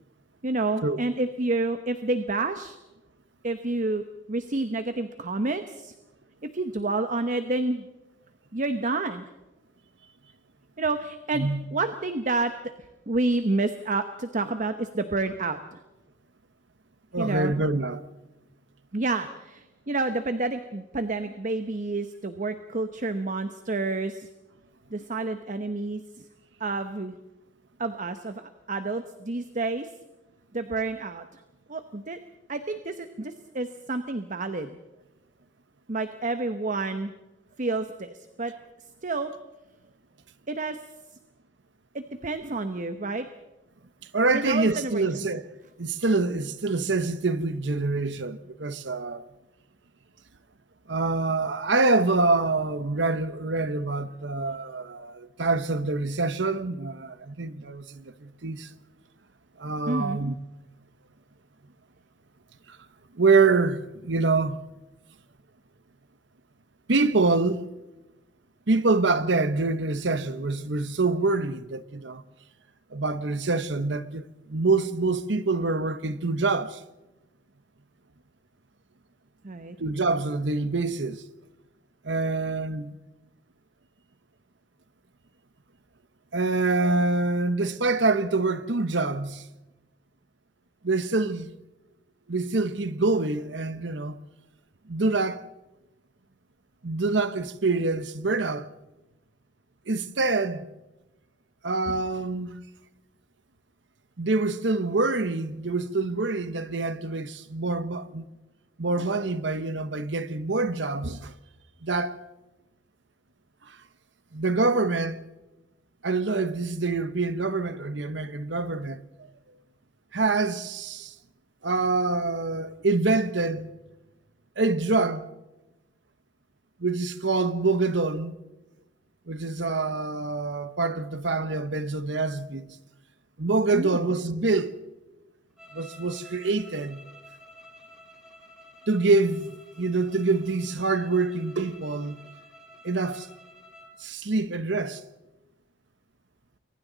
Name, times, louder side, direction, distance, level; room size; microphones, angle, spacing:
voice 1, 0.4-2.8 3.4-4.0 4.3-5.9 6.4-7.8 8.5-9.2 10.8-12.5 13.1-15.8 17.2-17.5 18.9-24.3 24.9-26.3 26.6-27.2 27.8-29.9 30.5-31.2 31.7-32.2 32.5-34.8 35.9-37.1 37.6-38.5 39.0-39.3 40.5-40.8 41.9-43.3 44.3-45.2 59.9-60.2 79.4-79.8 133.7-134.0, right 2 dB, 45° right, 1.0 m, -29 dB
voice 2, 11.3-11.6 17.1-18.0 44.1-45.5 45.8-49.2 50.9-58.7 59.6-60.3 62.7-62.8 63.1-64.6 66.9-67.7 68.7-72.2 72.9-76.8 79.8-81.2 82.0-83.0 86.3-89.4 90.8-91.5 92.3-94.2 94.9-95.4 96.8-98.7 99.9-100.6 101.6-102.6 104.2-108.2 108.8-111.3 111.8-112.2 113.7-113.8 114.3-115.2 116.0-119.0 120.1-121.1 121.6-123.7 124.6-125.3 126.8-128.3 129.3-132.8 133.4-134.7 135.7-137.0 138.9-142.2 142.8-143.3 144.0-145.0, right 3 dB, 70° right, 1.1 m, -26 dB
sound 1, 135.6-144.0, equal, 5° right, 2.8 m, -51 dB
29.0 x 23.0 x 4.0 m
head